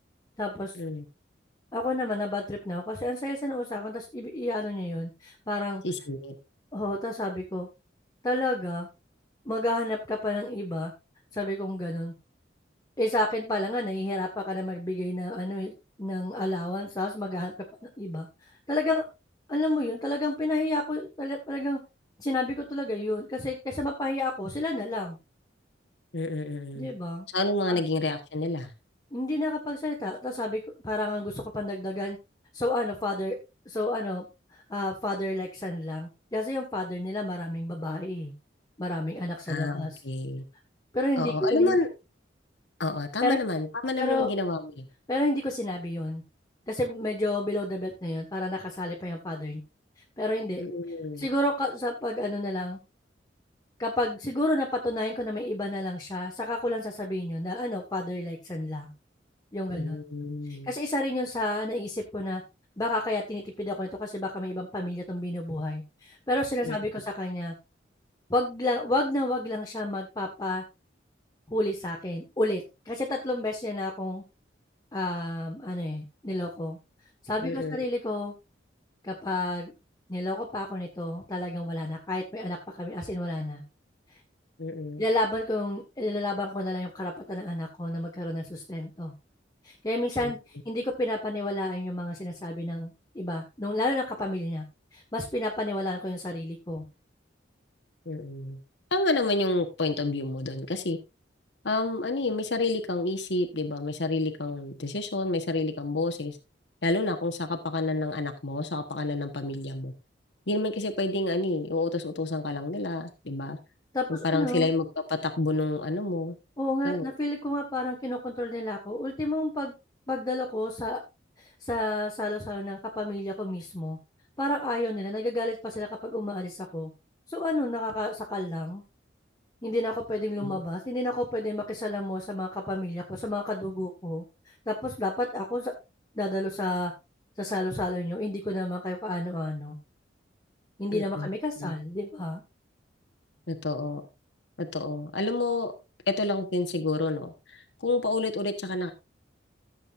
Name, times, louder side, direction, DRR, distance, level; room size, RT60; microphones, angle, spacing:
voice 1, 0.4-0.7 1.7-5.8 6.7-7.7 8.2-8.9 9.4-10.9 11.3-12.1 13.0-15.7 16.0-17.5 18.0-18.3 18.7-19.0 19.5-21.8 22.2-25.2 26.7-27.3 27.7-27.8 29.1-32.2 32.5-33.4 33.6-34.3 34.7-38.3 38.8-40.0 40.9-41.8 43.2-43.4 44.0-44.3 45.1-46.2 46.7-49.6 50.2-50.6 51.2-52.8 53.8-58.9 59.5-60.0 60.5-62.4 62.8-67.5 68.3-70.6 71.5-74.2 74.9-76.8 77.2-78.3 79.0-79.7 80.1-83.6 85.0-89.1 89.6-94.6 94.9-96.8 113.9-114.7 116.6-119.7 120.1-121.0 121.4-124.0 124.4-126.9 127.3-128.8 129.6-134.2 134.7-135.7 136.1-136.9 137.4-139.8 140.8-142.4, left 1 dB, 20° left, 0 dB, 1.6 m, -30 dB
voice 2, 5.8-6.3 26.1-26.9 27.3-28.7 39.5-40.4 41.2-41.9 42.8-44.9 50.6-51.3 59.7-60.7 66.7-66.8 77.4-77.8 84.6-85.0 90.2-90.3 98.0-98.6 98.9-101.0 101.6-106.4 106.8-109.9 110.5-113.6 114.1-116.3 116.8-117.1 130.4-130.6 140.9-141.3 141.6-141.7 143.5-144.0 144.6-145.7 146.1-148.9, left 2 dB, 70° left, 5 dB, 1.3 m, -29 dB
15.5 x 7.6 x 2.6 m, 0.25 s
head